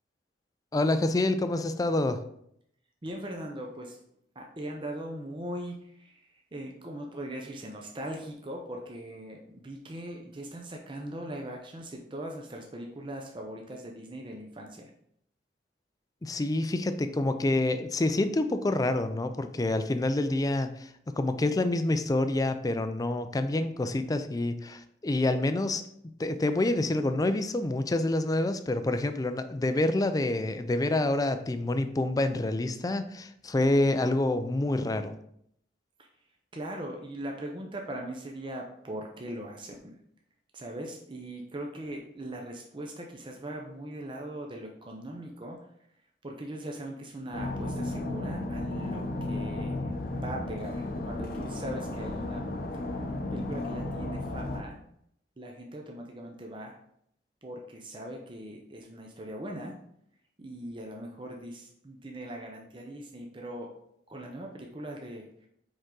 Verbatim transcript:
Hola, Jaciel, ¿cómo has estado? Bien, Fernando, pues ah, he andado muy, eh, ¿cómo podría decirse? Nostálgico, porque vi que ya están sacando live actions de todas nuestras películas favoritas de Disney de la infancia. Sí, fíjate, como que se siente un poco raro, ¿no? Porque al final del día, como que es la misma historia, pero no cambian cositas y, y al menos te, te voy a decir algo, no he visto muchas de las nuevas, pero por ejemplo, na- de verla de, de ver ahora a Timón y Pumba en realista fue algo muy raro. Claro, y la pregunta para mí sería, ¿por qué lo hacen? ¿Sabes? Y creo que la respuesta quizás va muy del lado de lo económico, porque ellos ya saben que es una apuesta segura a lo que va a pegar. Cuando tú sabes que hay una película que ya tiene fama, la gente automáticamente va porque sabe que es una historia buena y a lo mejor dis- tiene la garantía Disney, pero con la nueva película de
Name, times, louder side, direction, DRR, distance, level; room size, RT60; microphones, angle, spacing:
voice 1, 0.7-2.2 16.2-25.9 26.2-35.2, left 2 dB, 20° left, 10 dB, 0.4 m, -27 dB
voice 2, 3.0-4.0 4.4-14.9 36.0-36.1 36.5-40.0 40.5-45.6 46.2-52.4 53.3-54.8 55.4-56.8 57.4-59.8 60.4-63.7 64.1-65.3, right 1 dB, 30° right, 1 dB, 0.6 m, -40 dB
sound 1, 47.3-54.6, left 2 dB, 55° left, 0.7 m, -34 dB
5.2 x 4.8 x 3.8 m, 0.71 s
head